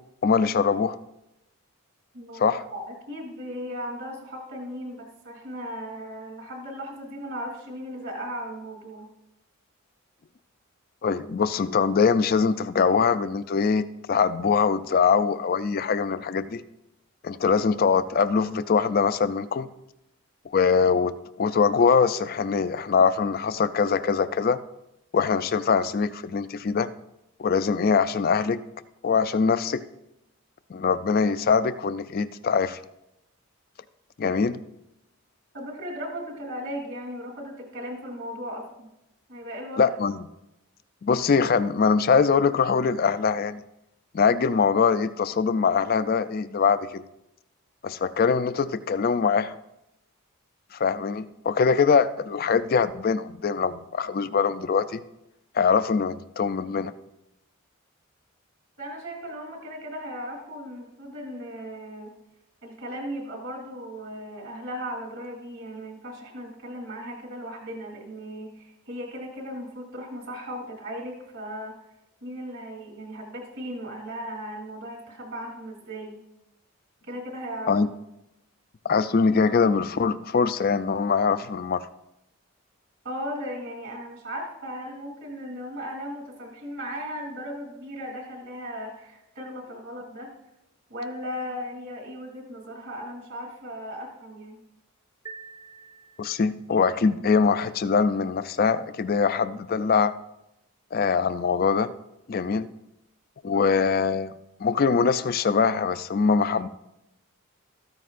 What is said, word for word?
هما اللي شربوها. ما صح. اكيد هي عندها صحاب تانيين، بس احنا لحد اللحظة دي ما نعرفش مين اللي زقها على الموضوع. طيب بص، انتوا مبدئيا مش لازم تفجعوها بان انتوا ايه تعاتبوها وتزعقوا او اي حاجه من الحاجات دي. انتوا لازم تقعدوا تقابلوا في بيت واحده مثلا منكم و... وت... وتواجهوها بس بحنيه. احنا عارفين ان حصل كذا كذا كذا، واحنا مش هينفع نسيبك في اللي انت فيه ده، ولازم ايه عشان اهلك وعشان نفسك ان ربنا يساعدك وانك ايه تتعافي. جميل. طب افرض رفضت العلاج يعني ورفضت الكلام في الموضوع اصلا، هيبقى ايه الوضع؟ لا ما- بصي خل... ما انا مش عايز اقول لك روح قولي لاهلها يعني، نأجل موضوع ايه التصادم مع اهلها ده ايه ده بعد كده. بس بتكلم ان انتوا تتكلموا معاها، فاهماني؟ وكده كده الحاجات دي هتبان قدام، لو ما اخدوش بالهم دلوقتي هيعرفوا ان انتم مدمنة. بس انا شايفة ان هما كده كده هيعرفوا. المفروض ان الكلام يبقى برضو اهلها على دراية بيه، يعني ما ينفعش احنا نتكلم معاها كده لوحدنا، لان هي كده كده المفروض تروح مصحة وتتعالج. فمين اللي هي يعني هتبات فين واهلها الموضوع يستخبى عنهم ازاي؟ كده كده هيعرفوا. طيب عايز تقولي كده كده بالفرصة يعني ان هم يعرفوا من المرة. اه لا، يعني انا مش عارفة هل ممكن ان هم اهلها متسامحين معاها لدرجة كبيرة ده خلاها تغلط الغلط ده، ولا هي ايه وجهة نظرها؟ انا مش عارفة افهم يعني. بصي هو اكيد هي ما راحتش ده من نفسها، اكيد هي حد دلع آه على الموضوع ده. جميل. وممكن يبقوا ناس مش شبهها بس هم محب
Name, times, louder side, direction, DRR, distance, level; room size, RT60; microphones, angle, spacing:
voice 1, 0.2-1.0 2.4-2.6 11.0-16.6 17.2-19.7 20.5-24.6 25.1-26.9 27.4-28.6 29.0-29.8 30.7-32.8 34.2-34.6 39.8-40.3 41.0-43.6 44.1-47.0 47.8-49.6 50.7-55.0 55.5-56.9 77.7-77.9 78.8-81.9 96.2-100.1 100.9-101.9 102.3-102.7 103.4-104.3 104.6-106.7, left 5 dB, 40° left, 13 dB, 0.3 m, -23 dB
voice 2, 2.1-9.1 35.5-38.9 39.3-39.9 58.8-62.1 62.6-71.8 72.2-76.2 77.0-77.8 83.0-90.3 90.9-94.6 103.5-103.7, equal, 60° right, 1 dB, 3.1 m, -37 dB
sound 1, 95.3-96.7, right 5 dB, 20° right, 0.6 m, -46 dB
13.5 x 13.5 x 2.5 m, 0.89 s
head